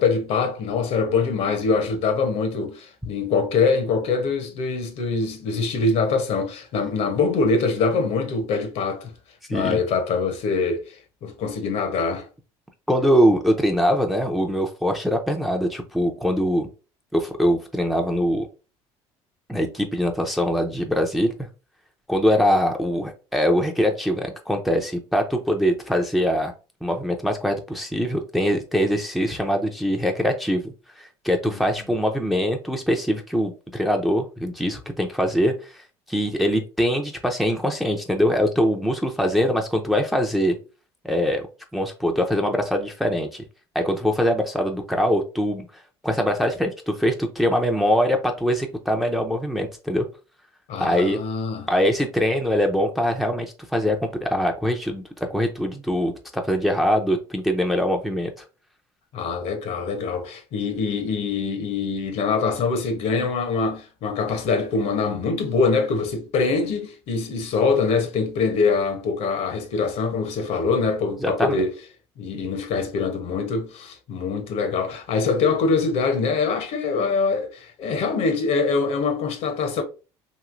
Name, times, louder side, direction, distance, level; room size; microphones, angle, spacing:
voice 1, 0.0-9.1 9.5-12.3 50.7-51.7 59.1-71.7 72.2-79.8, left 4 dB, 65° left, 0.9 m, -24 dB
voice 2, 12.9-16.7 17.1-18.5 19.5-21.3 22.1-26.5 26.8-35.8 36.1-40.6 41.0-41.4 41.7-43.4 43.7-45.7 46.0-50.0 50.8-51.2 51.7-58.3 71.2-71.6, equal, ahead, 0.5 m, -23 dB
3.1 x 2.7 x 2.5 m
supercardioid pair, 100°, 12 cm